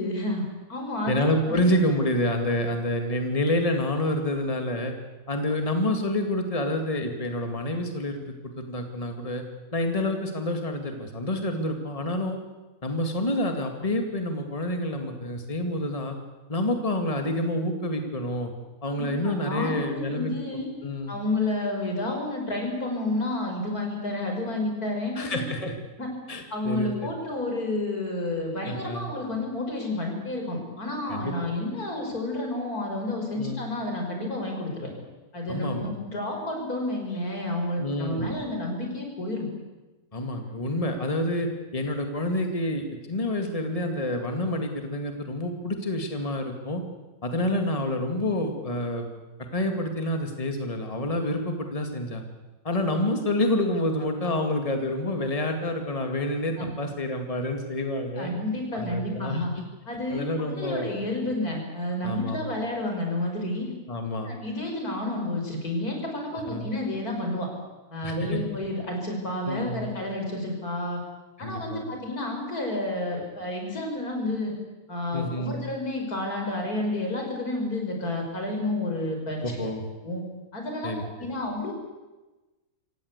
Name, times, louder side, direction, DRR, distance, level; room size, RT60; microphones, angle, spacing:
voice 1, 0.0-1.2 1.5-1.6 19.0-20.7 21.1-25.4 26.0-26.1 26.5-34.9 35.3-39.5 56.6-56.7 58.2-59.5 59.9-63.7 64.2-67.5 67.9-71.0 71.4-74.5 74.9-79.7 80.0-80.2 80.5-80.9 81.2-81.7, left 1 dB, 85° left, 2 dB, 5.8 m, -30 dB
voice 2, 1.1-4.9 5.3-9.4 9.7-12.4 12.8-16.2 16.5-18.5 18.8-20.3 20.8-21.1 25.2-25.7 26.3-27.1 28.6-29.1 31.1-31.3 33.3-33.6 35.5-35.9 37.8-38.3 40.1-46.8 47.2-49.1 49.5-52.2 52.6-58.3 58.7-59.4 60.1-60.9 62.0-62.4 63.9-64.3 66.3-66.7 68.0-68.4 69.5-69.9 71.4-71.8 75.1-75.6 79.4-79.8 80.8-81.0, left 1 dB, 25° left, 5 dB, 2.3 m, -28 dB
27.0 x 16.0 x 8.3 m, 1.1 s
omnidirectional pair, 1.5 m